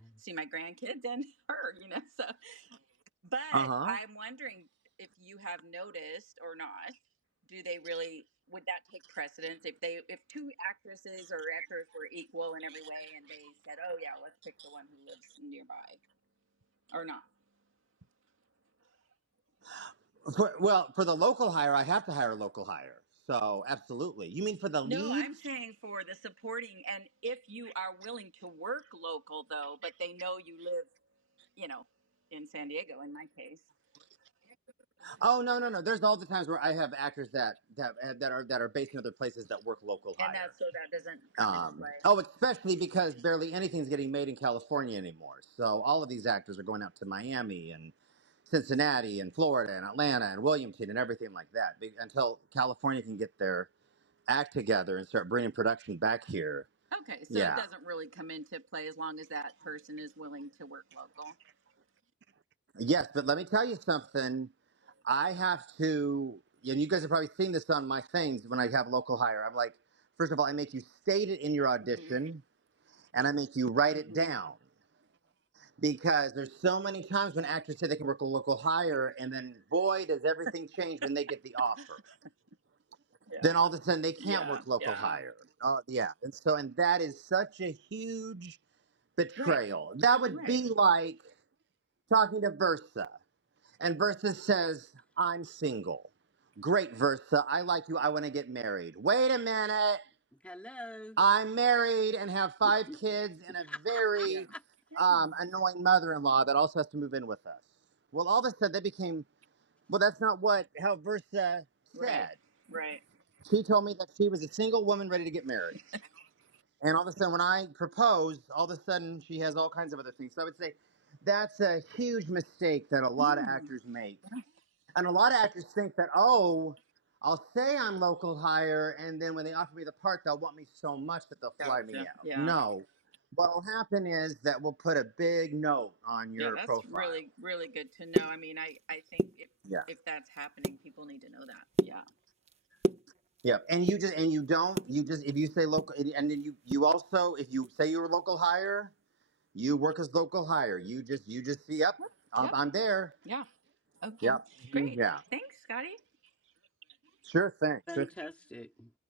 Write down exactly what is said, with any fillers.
see my grandkids and her, you know, so, but uh-huh. I'm wondering if you have noticed or not, do they really, would that take precedence if they, if two actresses or actors were equal in every way and they said, oh yeah, let's pick the one who lives nearby or not? For, well, for the local hire, I have to hire a local hire. So absolutely. You mean for the lead? No, I'm saying for the supporting. And if you are willing to work local though, but they know you live, you know, in San Diego in my case. Oh no no no! There's all the times where I have actors that that that are that are based in other places that work local hire. And that so that doesn't. Um, oh, especially because barely anything's getting made in California anymore. So all of these actors are going out to Miami and Cincinnati and Florida and Atlanta and Wilmington and everything like that until California can get their act together and start bringing production back here. Okay, so yeah. It doesn't really come into play as long as that person is willing to work local. Yes, but let me tell you something. I have to, and you guys have probably seen this on my things when I have local hire. I'm like, first of all, I make you state it in your audition, mm-hmm. and I make you write it down. Because there's so many times when actors say they can work a local hire, and then boy, does everything change when they get the offer. Yeah. Then all of a sudden they can't yeah, work local yeah. hire. Uh, yeah, and so, and that is such a huge betrayal. Right. That would right. be like talking to Versa. And Versa says, I'm single. Great, Versa. I like you. I want to get married. Wait a minute. Hello. I'm married and have five kids and a very yeah. um, annoying mother-in-law that also has to move in with us. Well, all of a sudden they became, well, that's not what, how Versa said. Right. right. She told me that she was a single woman ready to get married. And all of a sudden when I proposed, all of a sudden she has all kinds of other things. So I would say, that's a huge mistake that a lot of actors make. And a lot of actors think that, oh, I'll say I'm local hire, and then when they offer me the part, they'll want me so much that they'll fly me out. Yeah. No. What will happen is that we'll put a big note on your yeah, that's profile. That's really, really good to know. I mean, I, I think if, yeah. if that's happening, people need to know that. Yeah. Yeah. And you just, and you don't, you just, if you say local, and then you, you also, if you say you're a local hire, you work as local hire. You just, you just see, yep, I'm, yep. I'm there. Yeah. Okay. Yep. Great. Yeah. Thanks, Scotty. Sure thing. Fantastic.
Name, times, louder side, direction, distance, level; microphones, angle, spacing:
voice 1, 0.0-2.8 3.2-4.7 5.0-7.0 7.5-14.3 14.6-16.0 16.9-17.3 24.8-30.9 31.6-31.8 32.3-33.6 34.4-34.5 35.0-35.2 39.4-39.5 40.2-42.0 56.9-61.3 71.9-72.2 73.9-74.3 81.0-81.1 81.8-81.9 83.3-83.5 84.2-85.2 89.4-89.6 90.3-90.6 104.2-104.4 104.9-105.1 111.9-112.3 112.7-113.0 115.7-116.3 123.2-123.7 124.2-124.4 131.6-132.5 136.4-139.5 139.9-142.1 152.0-152.1 152.4-152.6 153.2-153.5 154.0-154.4 154.7-155.0 155.3-156.0, right 4 dB, 85° right, 2.6 m, -40 dB
voice 2, 3.5-4.0 19.6-19.9 20.2-23.0 23.3-25.3 35.0-40.3 41.4-41.7 42.0-47.9 48.5-53.7 54.3-56.6 57.3-57.6 62.8-64.5 65.0-69.7 70.2-72.4 73.1-74.5 75.8-81.2 81.5-82.0 83.4-85.3 85.6-88.6 89.2-91.2 92.1-93.2 93.8-94.9 95.2-96.0 96.6-100.1 101.2-104.4 105.0-107.6 108.1-109.2 109.9-111.6 112.0-112.3 113.4-115.7 116.8-120.7 121.3-124.2 124.9-126.8 127.2-132.8 133.4-137.1 139.6-139.9 143.4-148.9 149.5-152.0 152.3-153.1 154.2-154.4 154.7-155.2 157.2-158.1, right 5 dB, 55° right, 0.5 m, -30 dB
voice 3, 100.4-101.2 102.6-103.0 103.5-104.6 157.9-158.9, left 1 dB, 5° left, 4.2 m, -44 dB
sound 1, 137.9-138.8 139.1-139.9 140.3-140.8 141.2-143.5 143.8-145.0 145.3-146.9 147.1-147.2 147.6-147.8 148.2-148.4, right 1 dB, 30° right, 1.2 m, -34 dB
head